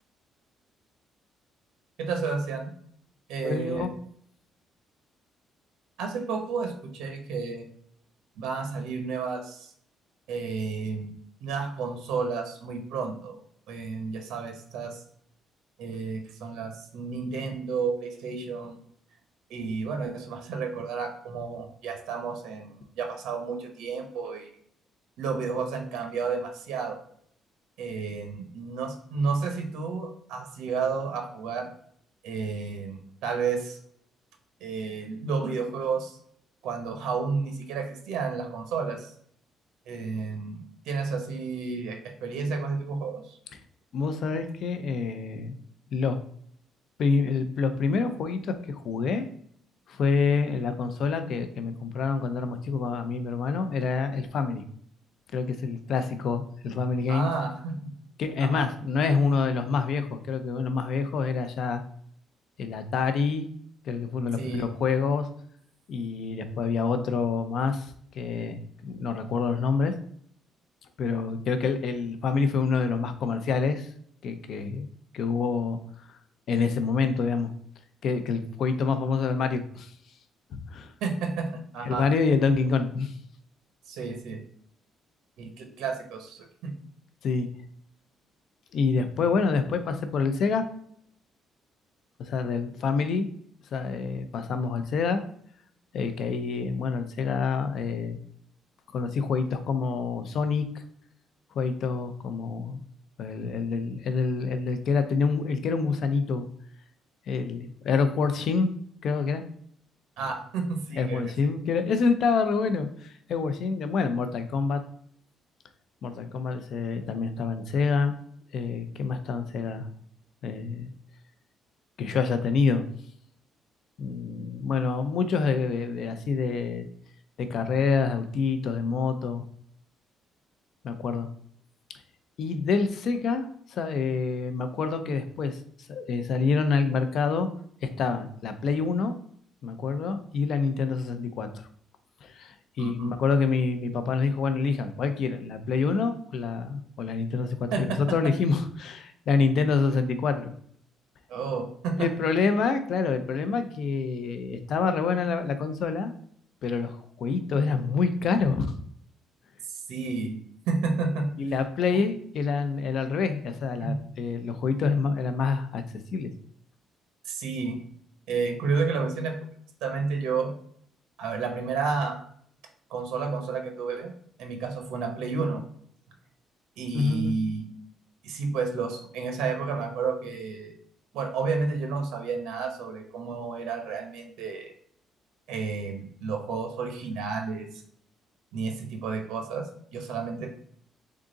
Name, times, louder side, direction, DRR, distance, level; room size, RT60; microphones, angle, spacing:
voice 1, 2.0-2.7 3.3-3.9 6.0-7.6 8.4-9.7 10.3-11.1 11.4-13.4 13.7-15.0 15.8-18.8 19.5-24.5 25.2-27.0 27.8-31.7 32.2-33.8 34.6-36.2 36.6-39.1 39.9-43.4 57.1-57.9 58.4-58.7 64.4-64.7 81.0-82.0 83.9-84.4 85.4-86.7 110.2-111.2 142.8-143.1 147.7-148.0 151.3-152.1 159.7-160.4 160.7-161.3 163.8-164.0 167.3-167.8 168.3-169.3 169.8-170.5 171.2-172.2 172.9-174.1 174.4-175.6 176.8-177.6 178.2-180.7 181.1-184.7 185.5-187.7 188.5-189.7 189.9-190.5, right 4 dB, 85° right, 5 dB, 0.9 m, -31 dB
voice 2, 3.4-4.0 43.9-45.6 45.9-46.2 47.0-49.3 49.9-54.6 55.3-57.3 58.2-61.8 62.6-63.5 63.9-65.3 65.9-70.0 71.0-73.9 74.2-74.9 75.1-75.8 76.5-77.5 78.0-79.9 80.5-80.9 81.9-83.1 87.2-87.5 88.7-90.7 92.2-93.3 93.7-95.2 95.9-98.2 98.9-100.7 101.5-102.8 103.2-106.5 107.3-108.7 109.0-109.4 111.0-114.8 116.0-118.1 118.5-119.9 120.4-120.9 122.0-122.9 124.0-126.9 127.4-129.4 130.8-131.3 132.4-135.6 135.9-137.5 138.0-139.2 139.6-141.5 142.2-147.9 148.1-150.5 152.0-156.1 156.6-158.7 161.4-165.8 166.1-166.3 176.9-177.4, left 5 dB, 55° left, 9 dB, 0.5 m, -27 dB
3.8 x 3.6 x 3.8 m, 0.64 s
cardioid pair, 140°, 0 cm